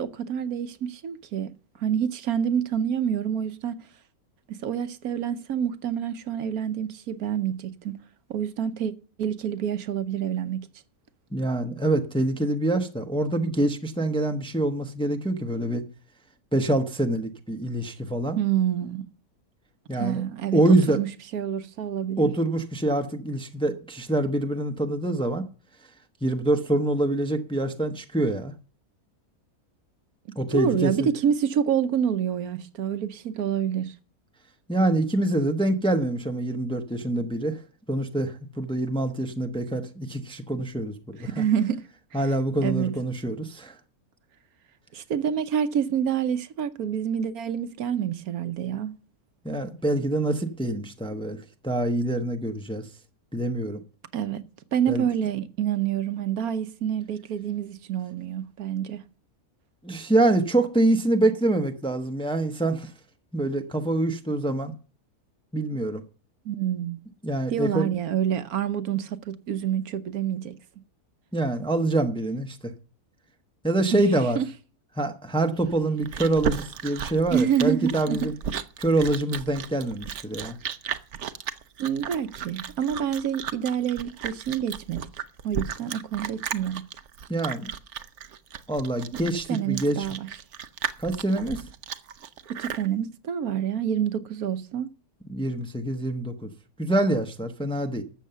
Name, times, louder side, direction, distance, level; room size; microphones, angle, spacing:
voice 1, 0.0-1.5 1.8-3.8 4.5-8.0 8.3-8.9 9.2-10.7 18.4-19.0 19.9-22.3 30.5-33.9 41.2-41.8 42.6-42.9 44.9-48.9 54.1-54.4 54.7-59.0 66.4-67.1 67.5-70.6 73.9-74.1 74.4-74.5 77.3-78.3 81.8-85.0 85.4-86.9 89.5-90.3 92.6-94.9, right 9 dB, 75° right, 1.3 m, -27 dB
voice 2, 11.3-15.8 16.5-18.4 19.9-20.2 20.5-21.0 22.2-25.5 26.2-28.5 30.3-31.1 34.7-37.6 37.9-41.4 42.1-43.8 49.4-52.9 53.3-53.8 54.9-55.0 59.8-62.9 63.3-64.7 65.5-66.0 67.2-67.9 71.3-72.7 73.6-74.4 74.9-78.3 78.8-80.6 87.3-87.7 88.7-90.1 91.0-91.6 95.3-96.5 96.8-98.0, right 1 dB, 5° left, 0.8 m, -25 dB
Chewing mastication, 75.6-92.9, right 8 dB, 55° right, 1.0 m, -35 dB
13.0 x 7.4 x 6.8 m
omnidirectional pair, 1.6 m